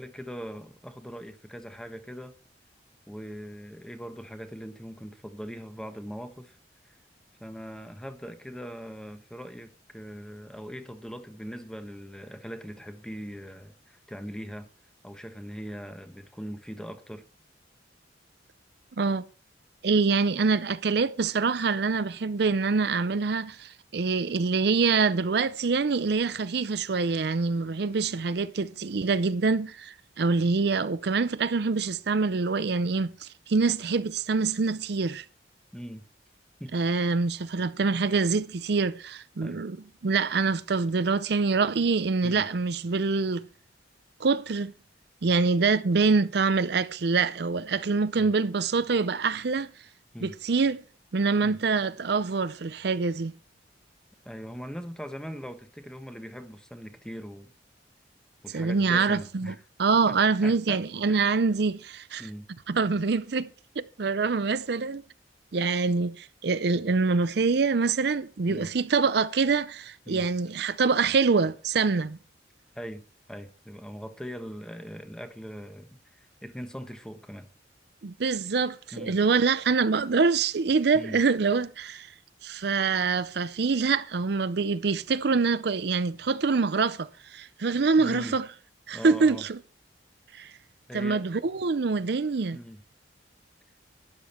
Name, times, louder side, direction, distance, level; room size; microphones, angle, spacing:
voice 1, 0.0-2.3 3.1-6.6 6.9-7.0 7.4-14.7 15.0-17.2 35.7-36.0 36.6-36.8 39.4-39.6 42.2-42.5 48.2-48.3 50.1-50.3 51.4-51.6 54.2-57.5 58.4-59.6 60.1-61.3 62.2-62.5 68.5-68.7 70.1-70.3 72.7-77.5 78.9-79.2 80.9-81.2 88.0-88.4 88.9-89.5 90.9-91.2 92.5-92.8, equal, 5° left, 1.1 m, -40 dB
voice 2, 19.8-35.2 36.7-39.8 40.0-43.5 44.2-44.7 45.2-49.7 50.2-50.8 51.1-53.3 58.5-62.3 62.7-63.5 63.8-65.0 65.5-72.2 78.0-82.1 82.4-88.4 88.9-89.6 90.3-90.5 90.9-92.6, right 4 dB, 60° right, 0.5 m, -25 dB
12.0 x 10.5 x 4.3 m
head